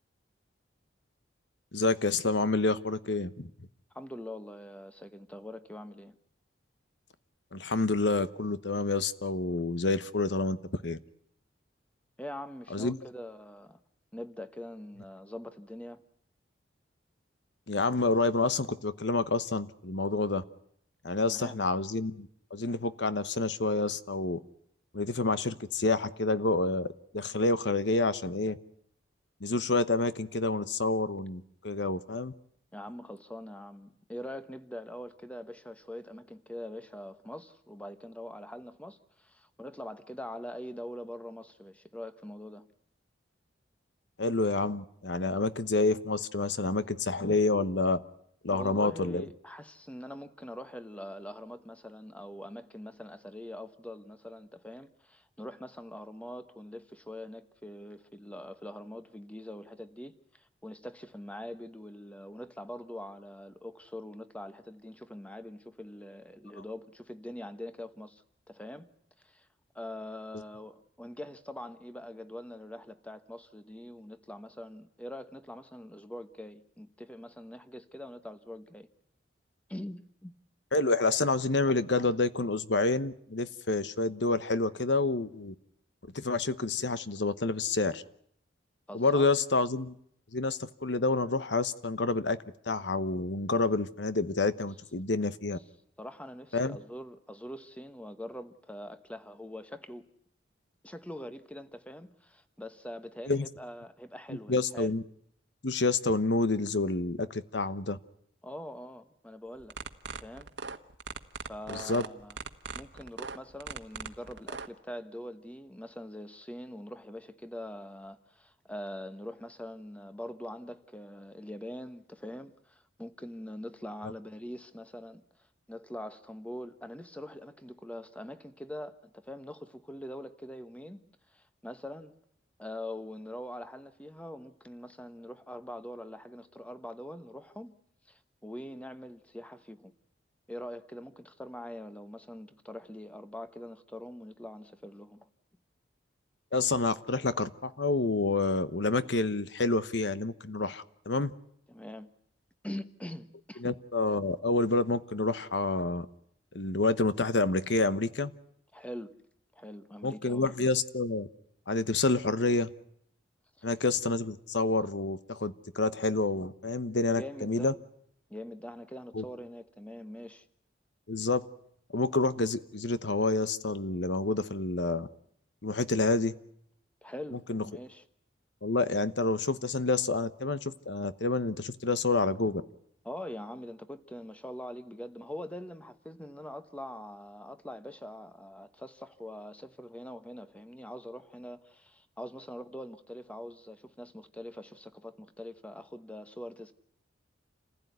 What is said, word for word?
ازيك يا اسلام؟ عامل ايه؟ اخبارك ايه؟ الحمد لله والله يا ساجد، انت اخبارك ايه وعامل ايه؟ الحمد لله، كله تمام يا اسطى وزي الفل طالما انت بخير. ايه يا عم، مش ناوي عايزين كده نبدأ كده نظبط الدنيا؟ يا عم قريب، انا اصلا كنت بكلمك اصلا في الموضوع ده. يعني يا اسطى احنا تمام. عاوزين عاوزين نفك عن نفسنا شويه يا اسطى و... ونتفق مع شركه سياحه كده جو... داخليه وخارجيه، عشان ايه؟ نزور شويه اماكن كده ونتصور ونفك جو، فاهم؟ يا عم خلصانه يا عم، ايه رأيك نبدأ الاول كده يا باشا شوية اماكن كده يا باشا في مصر، وبعد كده نروق على حالنا في مصر، ونطلع بعد كده على اي دولة بره مصر يا باشا. ايه رأيك في الموضوع ده؟ حلو يا عم. يعني اماكن زي ايه في مصر؟ مثلا اماكن ساحليه ولا الاهرامات ولا والله ايه؟ حاسس ان انا ممكن اروح ال- الاهرامات مثلا، او اماكن مثلا اثريه افضل مثلا، انت فاهم. نروح مثلا الاهرامات ونلف شويه هناك في في ال- في الاهرامات وفي الجيزه والحتت دي، ونستكشف المعابد وال... ونطلع برضو على الاقصر، ونطلع على الحتت دي نشوف المعابد ونشوف ال... الهضاب ونشوف الدنيا عندنا كده في مصر، انت فاهم. آه ونجهز طبعا ايه بقى جدولنا للرحله بتاعت مصر دي، ونطلع مثلا. ايه رايك نطلع مثلا الاسبوع الجاي؟ نتفق مثلا نحجز كده ونطلع الاسبوع الجاي. حلو، احنا اصلا عاوزين نعمل الجدول ده يكون اسبوعين، نلف شويه دول حلوه كده و... ونتفق مع شركه السياحه عشان تظبط لنا في السعر. وبرضه يا خلصان. اسطى عاوزين عاوزين يا اسطى في كل دوله نروح يا اسطى نجرب الاكل بتاعها ونجرب الفنادق بتاعتها ونشوف ايه الدنيا فيها، صراحة أنا نفسي فاهم؟ أزور أزور الصين وأجرب أكلها. هو شكله شكله غريب كده، أنت فاهم. بس بيتهيألي هيبقى هيبقى حلو، يا اسطى هيتهيألي. والسوشي يا اسطى والنودلز والاكل بتاعهم ده. اه اه، ما أنا بقول لك، أنت فاهم. بالظبط. فممكن نروح مثلا ونجرب الأكل بتاع الدول دي مثلا زي الصين، ونروح يا باشا كده. آه، نروح مثلا برضو عندك آه، اليابان، أنت فاهم. ممكن نطلع على باريس مثلا، نطلع اسطنبول. انا نفسي اروح الاماكن دي كلها يا اسطى، اماكن كده انت فاهم، ناخد في كل دوله كده يومين مثلا. آه ونروق على حالنا فيها، وممكن مثلا نروح اربع دول ولا حاجه، نختار اربع دول نروحهم ونعمل سياحه فيهم. ايه رايك كده؟ ممكن تختار معايا لو مثلا تقترح لي اربعه كده نختارهم ونطلع نسافر لهم. اصلا انا هقترح لك اربعه و... والاماكن الحلوه فيها اللي ممكن نروحها، تمام. تمام. ممكن يا اسطى اول بلد ممكن نروحها الولايات المتحده الامريكيه، امريكا. حلو. حلو ممكن امريكا نروح برضه. يا اسطى عند تمثال الحريه. هناك يا اسطى ناس بتتصور وبتاخد ذكريات حلوه، وفاهم الدنيا هناك جامد ده. جميله. جامد ده، احنا كده هنتصور هناك. تمام ماشي. بالظبط. وممكن نروح جزي- جزيره هاواي يا اسطى اللي موجوده في ال- المحيط الهادي. حلو ممكن نخرج. ماشي. والله يعني انت لو شفت اصلا ليا صور، انا تقريبا شفت انا تقريبا انت شفت ليا صور على جوجل. اه يا عم، ده انت كنت ما شاء الله عليك بجد. ما هو ده اللي محفزني ان انا اطلع اطلع يا باشا، اتفسح واسافر هنا وهنا، فاهمني. عاوز اروح هنا، عاوز مثلا اروح دول مختلفة، عاوز اشوف ناس مختلفة، اشوف ثقافات مختلفة، اخد صور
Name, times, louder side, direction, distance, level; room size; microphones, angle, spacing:
voice 1, 1.7-3.5 7.5-11.0 12.7-13.0 17.7-20.4 21.0-24.4 24.9-28.6 29.4-32.3 44.2-48.0 48.4-49.2 80.7-85.5 86.1-88.0 88.9-89.9 90.3-92.4 92.7-95.6 96.5-96.8 103.3-103.5 104.5-105.0 105.6-108.0 111.7-112.0 146.5-151.3 153.6-156.1 156.5-158.3 160.0-161.3 161.7-162.7 163.6-167.7 169.1-169.2 171.1-171.4 171.9-175.1 175.6-176.3 177.5-177.6 178.6-182.6, left 3 dB, 70° left, 1.1 m, -28 dB
voice 2, 3.9-6.2 12.2-13.8 14.1-16.0 21.3-21.6 32.7-42.7 48.5-68.9 69.2-69.5 69.7-78.9 79.7-80.3 88.9-89.5 96.0-100.1 100.8-104.9 108.4-109.8 110.2-110.5 111.5-112.4 112.7-132.2 132.6-137.8 138.0-139.9 140.5-145.3 151.7-152.1 152.6-153.7 158.7-159.1 159.5-160.5 163.6-163.7 167.1-167.8 168.3-170.5 177.0-178.0 183.0-196.7, left 1 dB, 5° left, 1.2 m, -43 dB
sound 1, 109.6-114.7, right 4 dB, 75° right, 1.4 m, -39 dB
28.5 x 15.5 x 9.4 m
head